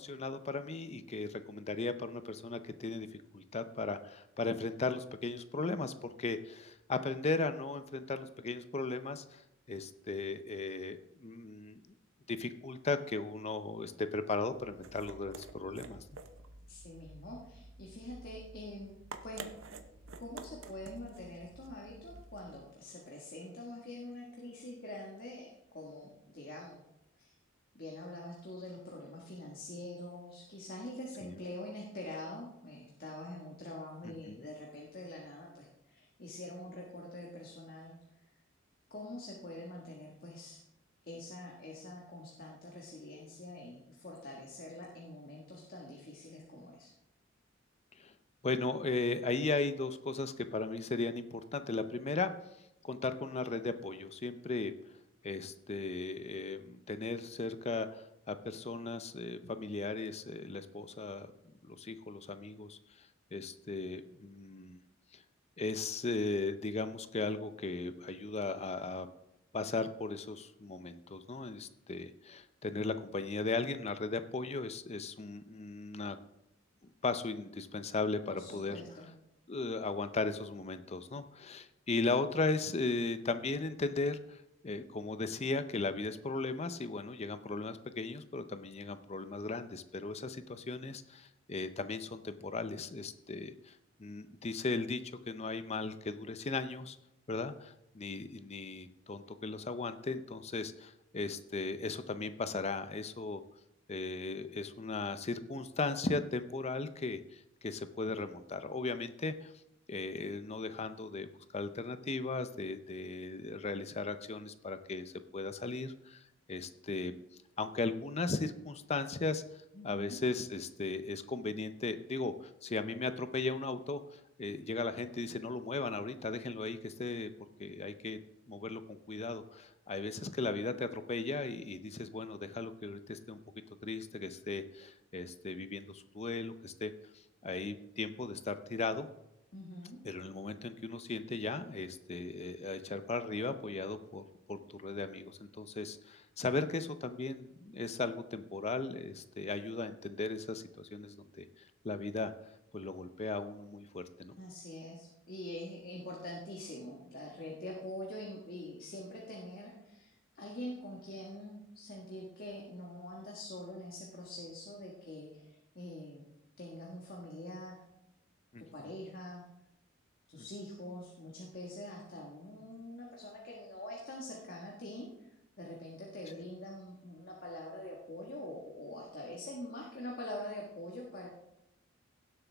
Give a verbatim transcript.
funcionado para mí y que recomendaría para una persona que tiene dificultad para para enfrentar los pequeños problemas, porque aprender a no enfrentar los pequeños problemas, este, eh, mm, dificulta que uno esté preparado para enfrentar los grandes problemas, ¿no? Así mismo. Y fíjate, em, bueno, ¿cómo se pueden mantener estos hábitos cuando pues, se presenta más bien una crisis grande, como digamos, bien hablabas tú de los problemas financieros, quizás el Sí. desempleo inesperado, eh, estabas en un trabajo y Ujú. de repente de la nada, pues hicieron un recorte de personal. ¿Cómo se puede mantener pues esa, esa constante resiliencia y fortalecerla en momentos tan difíciles como eso? Bueno, eh, ahí hay dos cosas que para mí serían importantes. La primera, contar con una red de apoyo. Siempre, este, em, tener cerca a personas, eh, familiares, eh, la esposa, los hijos, los amigos, este, mm, es, eh, digamos que algo que ayuda a a pasar por esos momentos, ¿no? Este, tener la compañía de alguien, una red de apoyo es es un una paso indispensable Por para poder, supuesto. eh, aguantar esos momentos, ¿no? Y la otra es, eh, también entender, eh, como decía, que la vida es problemas y, bueno, llegan problemas pequeños, pero también llegan problemas grandes, pero esas situaciones, eh, también son temporales. Este, mm, dice el dicho que no hay mal que dure cien años, ¿verdad? Ni ni tonto que los aguante. Entonces, este, eso también pasará. Eso, eh, es una circunstancia temporal que que se puede remontar. Obviamente, eh, no dejando de buscar alternativas, de de realizar acciones para que se pueda salir, este, aunque algunas circunstancias a veces, este, es conveniente, digo, si a mí me atropella un auto, eh, llega la gente y dice: "No lo muevan ahorita, déjenlo ahí que esté, porque hay que moverlo con cuidado". Hay veces que la vida te atropella y y dices: "Bueno, déjalo que ahorita esté un poquito triste, que esté, este, viviendo su duelo, que esté ahí tiempo de estar tirado", Ujú. pero en el momento en que uno siente ya, este, eh, a echar para arriba apoyado por por tu red de amigos. Entonces, saber que eso también es algo temporal, este, ayuda a entender esas situaciones donde la vida, pues, lo golpea a uno muy fuerte, ¿no? Así es. Y es importantísimo la red de apoyo y, y siempre tener alguien con quien sentir que no andas solo en ese proceso de que eh, tengas un familiar, tu Ujú, pareja, tus ujú. hijos, muchas veces hasta una persona que no es tan cercana a ti, de repente te Sí. brindan una palabra de apoyo o, o hasta a veces más que una palabra de apoyo para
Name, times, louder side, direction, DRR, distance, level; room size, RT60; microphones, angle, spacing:
voice 1, 0.0-11.8 12.3-16.0 31.2-31.4 34.0-34.4 48.0-48.1 48.4-52.3 52.8-54.7 55.2-61.3 61.6-64.8 65.1-65.2 65.6-69.1 69.5-76.2 77.0-78.8 79.5-95.0 95.3-97.0 97.3-103.4 103.9-109.5 109.9-116.2 116.5-117.2 117.6-127.3 127.6-128.2 128.5-133.4 133.8-136.9 137.4-139.1 140.0-144.2 144.5-152.3 152.7-154.3 168.5-168.6 170.4-170.5, left 3 dB, 35° left, 11 dB, 0.6 m, -37 dB
screw top platstic open and close, 14.5-22.7, right 3 dB, 90° right, 0.9 m, -51 dB
voice 2, 16.7-19.0 19.2-19.5 20.2-25.5 25.7-26.8 27.2-27.3 27.7-38.0 38.9-40.6 41.1-46.9 78.3-79.1 119.7-120.2 139.5-140.0 154.4-166.3 166.6-167.8 168.7-169.4 170.3-175.3 175.6-181.3, left 1 dB, 50° left, -1 dB, 1.7 m, -45 dB
17.0 x 7.9 x 3.5 m, 0.85 s
head